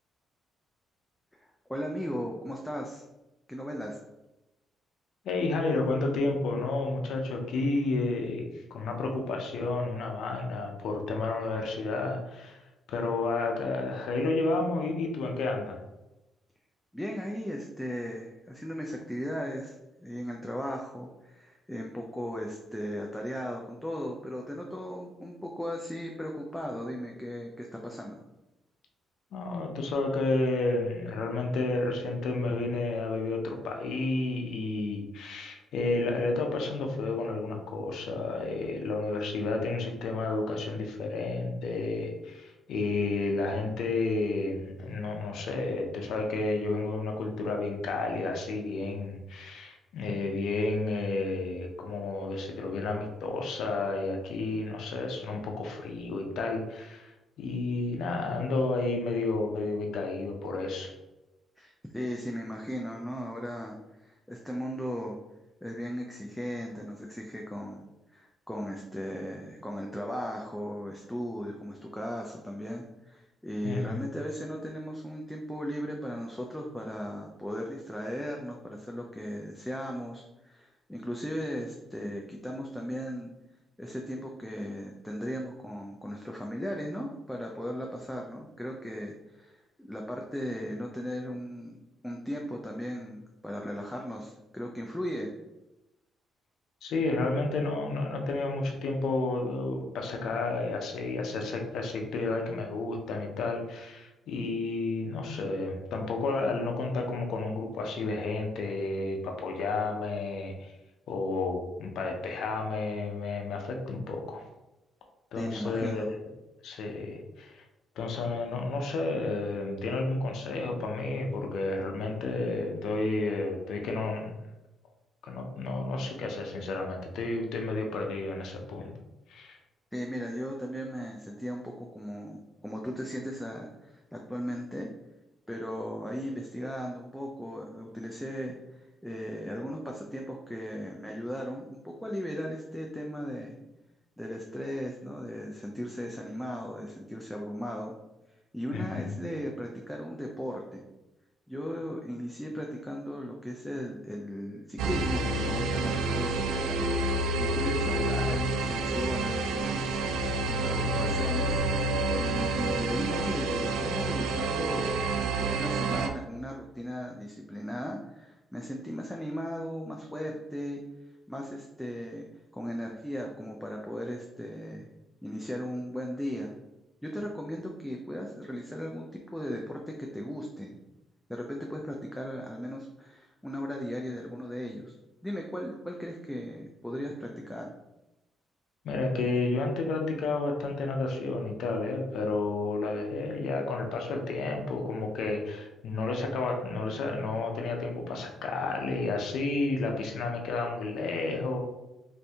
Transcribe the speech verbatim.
Hola amigo, ¿cómo estás? ¿Qué novelas? Hey Jairo, ¿cuánto tiempo? No, muchacho, aquí eh, con una preocupación y una vaina por tema de la universidad, pero acá- ahí lo llevamos. ¿Y, y tú en qué andas? Bien, ahí este, haciendo mis actividades ahí en el trabajo, eh, un poco este, atareado con todo, pero te noto un poco así preocupado. Dime qué, qué está pasando. No, tú sabes que realmente reciente me vine a vivir a otro país y eh, la, la he estado pasando feo con algunas cosas. Eh, la universidad tiene un sistema de educación diferente y la gente, no, no sé, tú sabes que yo vengo de una cultura bien cálida, así, bien eh, bien, eh, ¿cómo decirlo? Bien amistosa y aquí, no sé, suena un poco frío y tal. Y nada, ando ahí medio, medio caído por eso. Sí, sí, me imagino, ¿no? Ahora este mundo es bien exigente, nos exige con, con este, con el trabajo, estudios, como es tu caso también. Y Ujú. realmente a veces no tenemos un tiempo libre para nosotros para poder distraernos, para hacer lo que deseamos. Inclusive este, quitamos también ese tiempo que tendríamos con, con nuestros familiares, ¿no? Para poderla pasar, ¿no? Creo que la parte de no tener un, un tiempo también para relajarnos, creo que influye. Sí, realmente no, no, no he tenido mucho tiempo para sacar y así, hacer esa- esas actividades que me gustan y tal. Y no sé, tampoco al no contar como con un grupo así de gente para apoyarme o para despejarme, me, me afecta un poco. Sí, me Entonces, imagino. sí. Entonces, no, no sé, eh, ¿tiene algún consejo para mí? Porque realmente estoy, eh, estoy que no, que no, no, no sé qué hacer, sinceramente. Estoy, estoy medio perdido en ese punto. Sí, mira, yo también me sentía un poco como, como tú te sientes a- actualmente, pero ahí investigando un poco, eh, utilicé eh, algunos pasatiempos que me ayudaron un poco a liberar este tema de, del estrés, ¿no? De sentirse desanimado, de sentirse abrumado. Y una es Ujú. de practicar un deporte. Yo inicié practicando lo que es el, el ciclismo, porque me gusta manejar bicicleta y pude saltar estas emisiones, estos, estas agrupaciones y ahí después de realizarlo por una semana con una rutina disciplinada, me sentí más animado, más fuerte, más este, con energía como para poder este, iniciar un buen día. Yo te recomiendo que puedas realizar algún tipo de deporte que te guste. De repente puedes practicar al menos una hora diaria de alguno de ellos. Dime, ¿cuál, cuál crees que podrías practicar? Mira, que yo antes practicaba bastante natación y tal, ¿eh? Pero la dejé ya con el paso del tiempo, como que no le sacaba, no le sa- no tenía tiempo para sacarle y así, la piscina me quedaba muy lejos.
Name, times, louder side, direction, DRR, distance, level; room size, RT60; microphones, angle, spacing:
voice 1, 1.3-3.0 3.5-4.0 16.9-28.2 61.6-65.2 65.6-83.3 83.8-91.8 92.0-95.3 115.3-116.1 129.9-134.9 135.5-143.6 144.2-147.9 148.5-150.8 151.5-156.8 157.1-161.6 162.1-165.0 165.4-170.8 171.3-172.3 172.5-174.9 175.2-176.5 177.0-180.8 181.3-184.9 185.2-187.7, equal, 5° left, 0 dB, 0.4 m, -37 dB
voice 2, 5.2-8.5 8.7-12.6 12.9-15.8 29.3-57.1 57.4-60.9 73.6-74.0 96.8-110.7 111.1-114.4 115.3-116.1 116.6-117.6 118.0-124.3 125.2-128.9 129.3-129.6 148.7-149.1 188.8-201.6, left 3 dB, 75° left, 2 dB, 0.6 m, -31 dB
sound 1, 154.8-166.1, right 2 dB, 90° right, 0.3 m, -29 dB
2.6 x 2.6 x 3.4 m, 0.98 s
cardioid pair, 90°, 0 cm